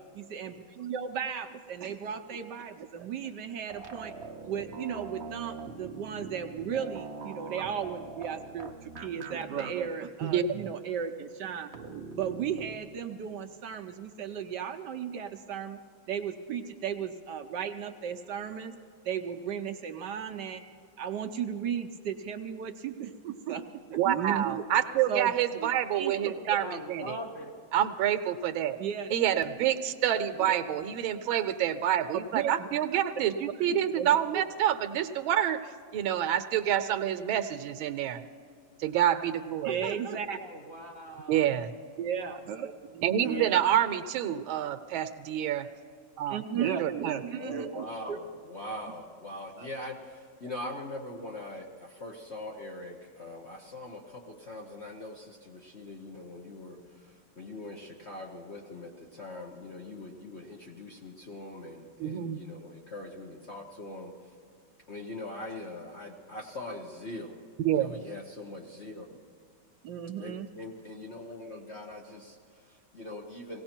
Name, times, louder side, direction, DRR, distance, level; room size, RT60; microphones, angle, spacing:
voice 1, 0.1-4.1 4.5-15.8 16.1-18.7 19.0-20.6 21.0-23.6 23.9-24.6 25.1-26.7 28.8-29.1 30.4-30.6 32.1-32.7 33.9-34.1 34.3-34.4 39.6-40.4 42.0-43.6 46.3-48.2 49.6-49.7 69.8-70.5, right 8 dB, 70° right, 5 dB, 1.2 m, -35 dB
sound 1, 3.7-9.7 10.0-10.1 11.7-12.7, right 4 dB, 50° right, 0.7 m, -43 dB
voice 2, 10.2-10.6 24.0-27.2 27.7-28.8 29.1-38.2 38.8-39.8 41.3-41.7 43.0-45.7 46.2-47.2 62.0-62.4 67.6-67.9, right 10 dB, 90° right, 9 dB, 1.5 m, -28 dB
voice 3, 26.2-27.5 40.4-41.6 42.2-42.4 43.2-43.4 47.4-64.1 64.9-67.4 67.7-69.2 70.2-73.6, left 1 dB, 40° left, 0 dB, 1.1 m, -42 dB
19.0 x 17.0 x 4.4 m, 2.2 s
omnidirectional pair, 2.2 m